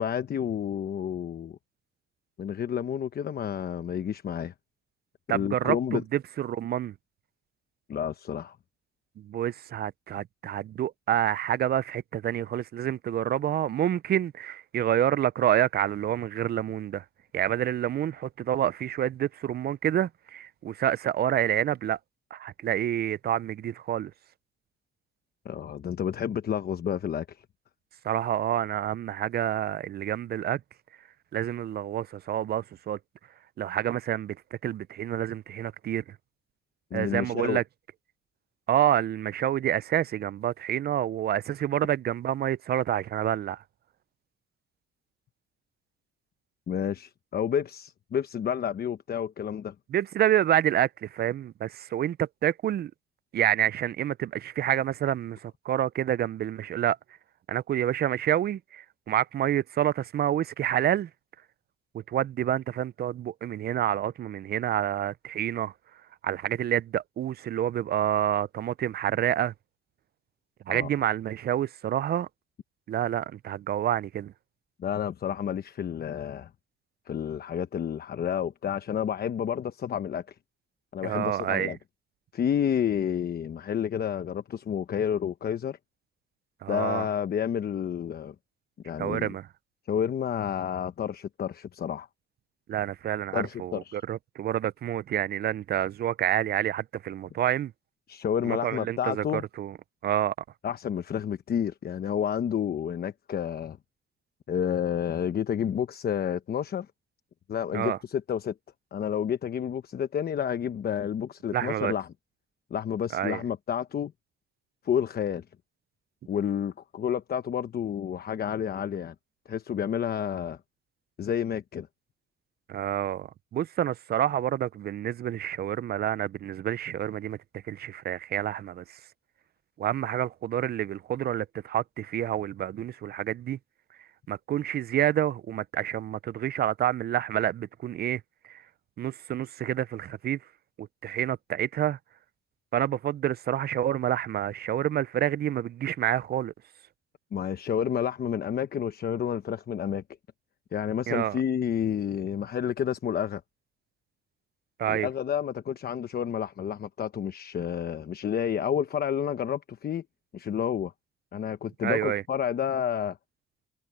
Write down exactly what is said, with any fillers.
فعادي ومن غير ليمون وكده ما ما يجيش معايا. طب جربته الكرنب. بدبس الرمان؟ لا الصراحة. بص، هت هت هتدوق حاجة بقى في حتة تانية خالص، لازم تجربها. ممكن يغير لك رأيك على اللي هو من غير ليمون ده. يعني بدل الليمون حط طبق فيه شوية دبس رمان كده، وسقسق ورق العنب، لا هتلاقي طعم جديد خالص. اه ده انت بتحب تلغوص بقى في الاكل. الصراحة اه انا اهم حاجة اللي جنب الاكل لازم اللغوصة، سواء بقى صوصات. لو حاجة مثلا بتتاكل بطحينة لازم طحينة كتير. آه، من زي ما المشاوي. بقولك. اه المشاوي دي اساسي جنبها طحينة، واساسي برضك جنبها مية سلطة عشان ابلع. ماشي، او بيبس بيبس تبلع بيه وبتاع والكلام ده. بيبسي ده بيبقى بعد الاكل، فاهم؟ بس وانت بتاكل يعني عشان ايه ما تبقاش في حاجة مثلا مسكرة كده جنب المش، لا. انا اكل يا باشا مشاوي، ومعاك مية سلطة اسمها ويسكي حلال، وتودي بقى انت فاهم، تقعد بق من هنا على قطمة من هنا على طحينة، على الحاجات اللي هي الدقوس اللي هو بيبقى طماطم حراقة. الحاجات دي اه مع المشاوي الصراحة، لا لا انت هتجوعني كده. ده انا بصراحة ماليش في ال- في الحاجات الحراقة وبتاع، عشان انا بحب برضه استطعم الاكل. انا بحب اه استطعم اي. الاكل. في محل كده جربته اسمه كايرو كايزر. اه ده بيعمل يعني شاورما. شاورما طرش الطرش بصراحة. لا انا فعلا طرش عارفه الطرش. وجربت برضك موت يعني. لا انت ذوقك عالي عالي حتى في المطاعم. الشاورما المطعم اللحمة اللي انت بتاعته ذكرته. اه. احسن من الفراخ بكتير. يعني هو عنده هناك آه، جيت اجيب بوكس آه، اتناشر. لا اه جبته ستة وستة. انا لو جيت اجيب البوكس ده تاني لا هجيب آه، البوكس ال لحمة اتناشر بس. لحمة. لحمة بس اي. اللحمة بتاعته فوق الخيال. والكوكولا بتاعته برضو حاجة عالية عالية يعني. تحسه بيعملها زي ماك كده. اه بص، انا الصراحة برضك بالنسبة للشاورما، لا انا بالنسبة لي الشاورما دي ما تتاكلش فراخ، هي لحمة بس. واهم حاجة الخضار اللي بالخضرة اللي بتتحط فيها والبقدونس والحاجات دي ما تكونش زيادة، وما ت- عشان ما تضغيش على طعم اللحمة، لا بتكون ايه، نص نص كده في الخفيف، والطحينة بتاعتها. فانا بفضل الصراحه شاورما لحمه. الشاورما الفراخ دي ما بتجيش معايا خالص. ما هي الشاورما لحمة من أماكن والشاورما الفراخ من أماكن. يعني مثلا في يا. محل كده اسمه الأغا. ايوه. الأغا ده ما تاكلش عنده شاورما لحمة. اللحمة بتاعته مش مش اللي هي أول فرع اللي أنا جربته فيه. مش اللي هو. أنا كنت باكل ايوه. في ايوه. الفرع ده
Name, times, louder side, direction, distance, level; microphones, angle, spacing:
voice 1, 0.0-1.6 2.4-4.5 5.3-6.0 7.9-8.6 25.4-27.4 36.9-37.6 46.7-49.7 70.7-70.9 74.8-76.5 77.1-80.3 80.9-81.8 82.3-85.8 86.7-88.3 88.8-89.3 89.9-92.1 93.3-94.0 98.1-99.4 100.6-103.8 104.5-106.9 107.5-108.5 108.9-112.1 112.7-114.1 114.8-115.4 116.3-119.1 119.5-120.6 121.2-121.9 147.3-150.0 150.7-153.4 154.9-160.0 160.3-160.9 161.3-163.2, left 8 dB, 50° left, 1.0 m, -30 dB
voice 2, 5.3-6.9 9.2-17.0 17.3-22.0 22.3-24.1 28.0-30.6 31.3-33.0 33.6-36.0 36.9-37.6 38.7-43.6 49.9-52.9 53.3-57.0 57.5-61.1 61.9-65.7 66.2-69.5 70.7-72.3 72.9-74.3 81.0-81.8 86.6-87.1 89.0-89.5 92.7-97.7 98.4-99.7 100.0-100.3 107.7-108.0 111.5-111.9 113.1-113.4 122.7-127.4 127.7-129.0 129.8-133.6 134.3-138.6 139.0-140.4 140.8-142.0 142.7-146.5 151.1-151.4 154.8-155.1 161.8-162.2, right 11 dB, 55° right, 0.5 m, -28 dB
cardioid pair, 90°, 20 cm